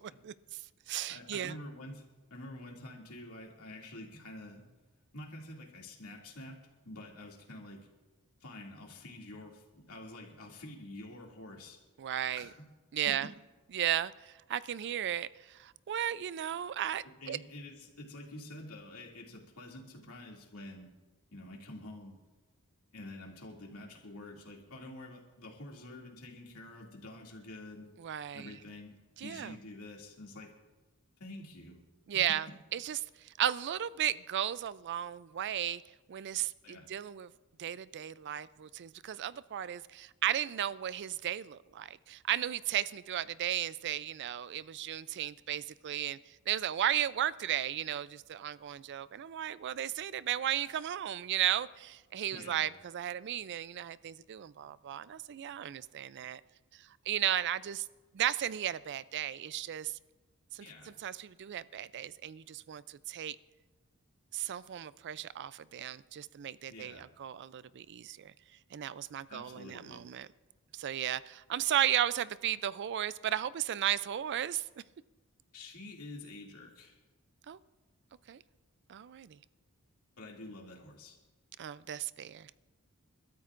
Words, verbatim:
I, I Yeah. remember one. I remember one time too. I, I actually kind of. I'm not gonna say like I snap snapped, but I was kind of like, fine, I'll feed your. I was like, I'll feed your horse. Right. Yeah. Yeah. I can hear it. Well, you know, I And, it, and it's it's like you said though. It, it's a pleasant surprise when you know I come home and then I'm told the magical words like, "Oh, don't worry about the horses are been taken care of. The dogs are good. right. Everything. You just Yeah. need to do this." And it's like, thank you. Yeah, it's just a little bit goes a long way when it's i- Yeah. dealing with day-to-day life routines. Because other part is I didn't know what his day looked like. I knew he'd text me throughout the day and say, you know, it was Juneteenth basically, and they was like, "Why are you at work today?" You know, just an ongoing joke. And I'm like, "Well, they said it, man. Why you come home?" You know. And he was Yeah. like, "Because I had a meeting and you know I had things to do and blah blah blah." And I said, "Yeah, I understand that." You know, and I just not saying he had a bad day. It's just some, Yeah. sometimes people do have bad days, and you just want to take some form of pressure off of them just to make their day Yeah. uh, go a little bit easier. And that was my goal in that Absolutely. moment. So yeah, I'm sorry you always have to feed the horse, but I hope it's a nice horse. She is a jerk, Oh, okay. Alrighty. but I do love that horse. Oh, that's fair.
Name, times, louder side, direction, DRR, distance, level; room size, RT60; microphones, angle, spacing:
voice 1, 0.0-0.6 0.9-1.6 12.0-12.5 12.9-13.3 13.7-17.4 28.0-28.6 29.2-29.5 32.1-35.8 36.1-37.3 37.6-56.4 56.7-57.9 58.1-60.0 60.5-63.4 64.3-68.3 68.7-70.3 70.7-74.7 77.5-77.6 78.3-78.4 78.9-79.4 81.6-82.6, right 11 dB, 50° right, 18 dB, 0.4 m, -35 dB
voice 2, 1.1-2.0 2.3-4.6 5.1-6.6 6.9-7.8 8.4-11.8 12.3-12.7 13.1-13.3 17.2-20.9 21.3-22.2 22.9-27.9 28.3-28.9 29.2-30.5 31.2-31.8 32.1-32.4 36.6-36.9 52.3-52.7 60.6-60.9 66.7-67.1 69.3-70.0 75.5-77.0 80.2-81.2, left 1 dB, 75° left, -1 dB, 2.5 m, -48 dB
30.0 x 13.0 x 2.5 m, 1.2 s
head